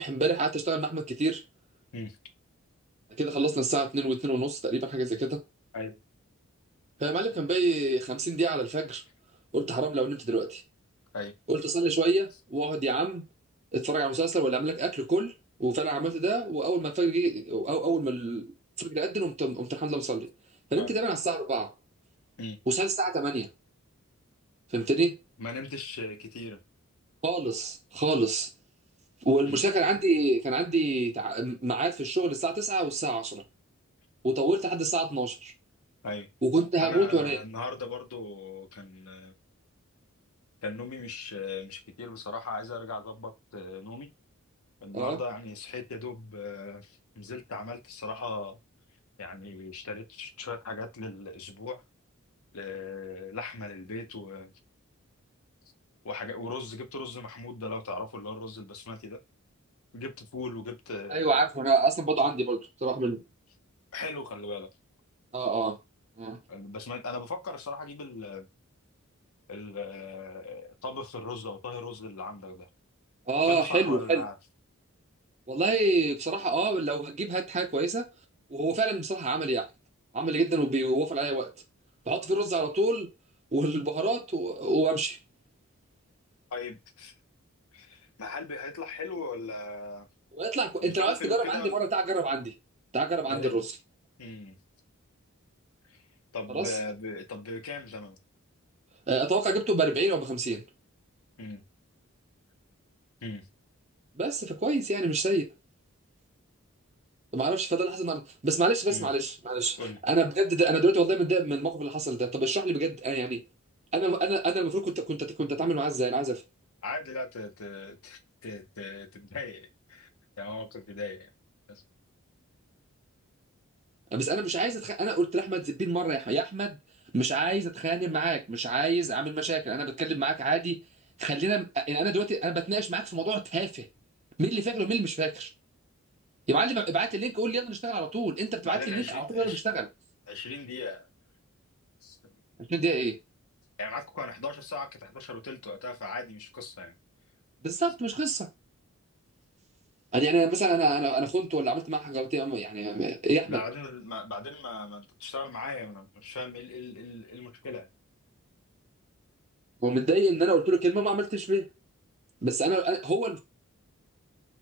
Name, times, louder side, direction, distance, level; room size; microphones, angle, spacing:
voice 1, 0.0-1.4 3.2-5.4 7.0-9.0 9.5-10.6 11.5-13.2 13.7-15.3 15.6-18.5 18.8-20.3 20.7-21.7 22.7-23.5 24.7-25.1 27.2-28.5 29.2-33.4 34.2-35.5 36.4-37.4 44.9-45.2 61.1-63.2 65.3-65.8 66.2-66.4 73.3-74.2 75.5-78.1 78.5-79.7 80.1-81.5 82.1-83.1 83.5-85.2 90.3-92.5 92.9-93.7 96.5-96.7 99.1-100.6 104.2-105.5 107.3-109.8 110.1-113.4 113.9-116.4 124.1-126.8 127.1-130.8 131.2-133.9 134.4-135.5 136.5-139.9 142.7-143.2 147.6-148.5 150.1-153.6 159.8-161.7 162.4-163.4, right 2 dB, 30° right, 0.8 m, -27 dB
voice 2, 25.4-26.6 29.5-29.6 36.0-36.3 36.8-39.3 40.6-44.1 44.8-48.6 49.2-51.8 52.5-54.5 56.0-59.2 59.9-61.5 63.9-64.7 66.5-68.5 69.5-72.7 73.5-74.3 86.5-87.1 87.7-90.1 90.8-91.8 93.2-93.6 94.2-94.6 95.9-96.0 96.3-98.2 101.4-101.6 103.2-103.5 108.9-109.1 109.8-110.0 116.8-120.1 120.4-121.3 121.7-121.8 138.6-139.6 140.3-141.1 142.0-142.2 143.8-146.9 153.5-157.9, left 3 dB, 85° left, 0.8 m, -38 dB
4.2 x 2.2 x 4.4 m
head